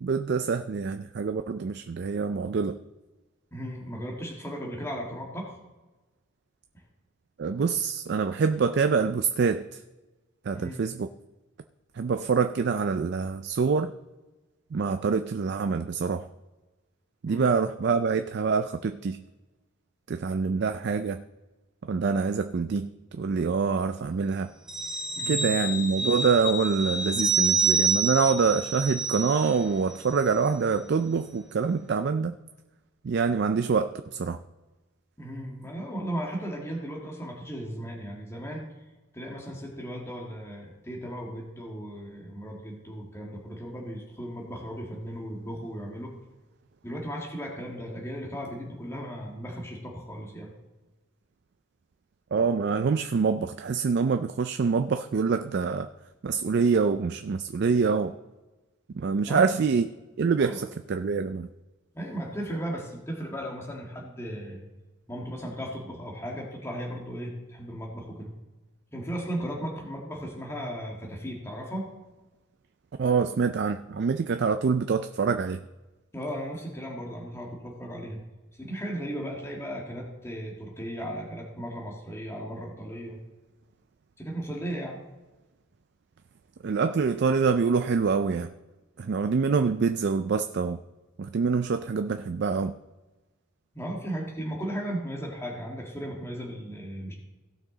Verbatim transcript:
البيض ده سهل يعني، حاجة برضو مش اللي هي معضلة. مم، ما جربتش تتفرج قبل كده على قناة طبخ؟ بص أنا بحب أتابع البوستات بتاعت مم. الفيسبوك، بحب أتفرج كده على الصور مع طريقة العمل بصراحة. دي بقى مم. أروح بقى بعتها بقى لخطيبتي تتعلم لها حاجة، أقول لها أنا عايز أكل دي، تقول لي أه أعرف أعملها. كده يعني الموضوع ده هو اللذيذ بالنسبة لي، أما إن أنا أقعد أشاهد قناة وأتفرج على واحدة بتطبخ والكلام التعبان ده، يعني ما عنديش وقت بصراحة. مم. ما والله ما- حتى الاجيال دلوقتي اصلا ما بتيجي زي زمان. يعني زمان تلاقي مثلا ست الوالده ولا تيتا بقى وجده ومرات جده والكلام ده كله، تلاقيهم بقى بيدخلوا المطبخ يقعدوا يفننوا ويطبخوا ويعملوا. دلوقتي ما عادش في بقى الكلام ده. الاجيال اللي طالعه جديد دي كلها ما دماغها مش في الطبخ خالص يعني. اه ما لهمش في المطبخ، تحس ان هما بيخشوا المطبخ يقول لك ده مسؤولية ومش مسؤولية و... ما- مش عارف اه. في ايه، ايه اللي بيحصل في التربية يا جماعة. اي ما بتفرق بقى، بس بتفرق بقى لو مثلا حد مامته مثلا بتعرف تطبخ او حاجه، بتطلع هي برضو ايه تحب المطبخ وكده. كان في اصلا قناه مطبخ مطبخ اسمها فتافيت، تعرفها؟ اه سمعت عنها، عمتي كانت على طول بتقعد تتفرج عليها. اه انا نفس الكلام برضه، عم على طول بتفرج عليها. بس بتجيب حاجات غريبه بقى، تلاقي بقى اكلات آه، تركيه، على اكلات مره مصريه، على مره ايطاليه. بس كانت مسليه يعني. الاكل الايطالي ده بيقولوا حلو قوي يعني، احنا واخدين منهم البيتزا والباستا و- واخدين منهم شوية حاجات بنحبها قوي. اه في حاجات كتير، ما كل حاجه متميزه بحاجه. عندك سوريا متميزه بال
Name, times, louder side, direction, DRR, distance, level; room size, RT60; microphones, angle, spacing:
voice 1, 0.0-2.8 7.4-9.8 10.4-11.1 11.9-13.9 14.7-16.3 17.2-19.2 20.1-21.2 21.8-24.5 25.3-32.4 33.0-34.4 52.3-55.9 56.2-58.1 58.9-59.9 60.2-61.5 73.0-75.6 86.6-88.5 89.0-90.8 91.2-92.7, right 5 dB, 50° right, 9 dB, 0.4 m, -25 dB
voice 2, 3.5-5.6 10.5-10.8 17.2-17.5 25.2-25.5 35.2-38.7 39.1-46.1 46.8-50.5 59.3-59.5 60.4-60.6 61.9-64.6 65.1-68.3 68.9-71.9 76.1-78.2 78.5-83.2 84.2-85.0 93.7-97.2, equal, 10° left, -2 dB, 1.7 m, -36 dB
sound 1, 24.7-29.8 30.1-30.3, right 4 dB, 5° right, 1.8 m, -28 dB
17.0 x 6.1 x 3.9 m, 1.1 s
head